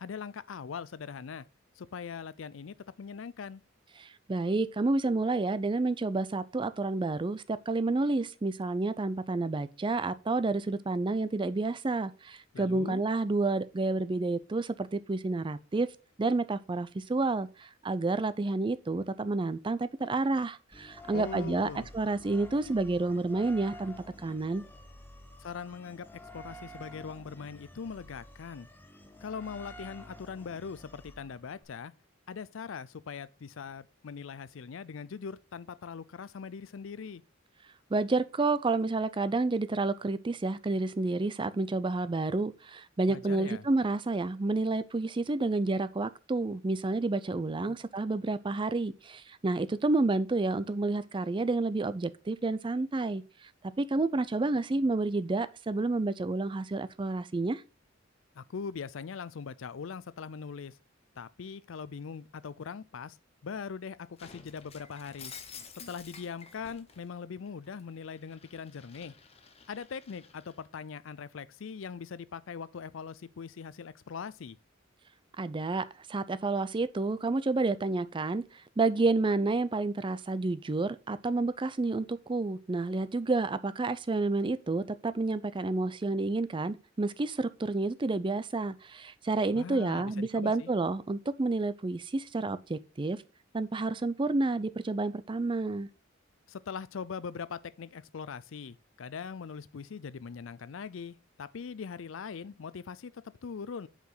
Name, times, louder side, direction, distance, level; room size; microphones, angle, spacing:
voice 1, 0.0-1.5 1.8-3.6 12.5-13.0 21.1-21.9 25.4-26.1 26.3-28.7 29.2-31.9 32.3-37.2 43.1-43.7 47.6-47.8 58.4-60.8 61.2-63.2 63.4-65.3 65.9-69.1 69.7-74.6 89.5-90.7 96.5-103.9, left 6 dB, 80° left, 0.5 m, -41 dB
voice 2, 4.0-15.9 16.2-23.9 24.2-24.6 37.9-53.5 53.8-57.6 75.4-78.4 78.8-93.2 93.5-95.9, right 3 dB, 25° right, 0.4 m, -30 dB
sound 1, 20.7-31.6, equal, 10° left, 0.7 m, -50 dB
Shatter, 64.2-67.0 67.5-70.6, left 6 dB, 30° left, 0.9 m, -51 dB
8.2 x 4.9 x 3.8 m
head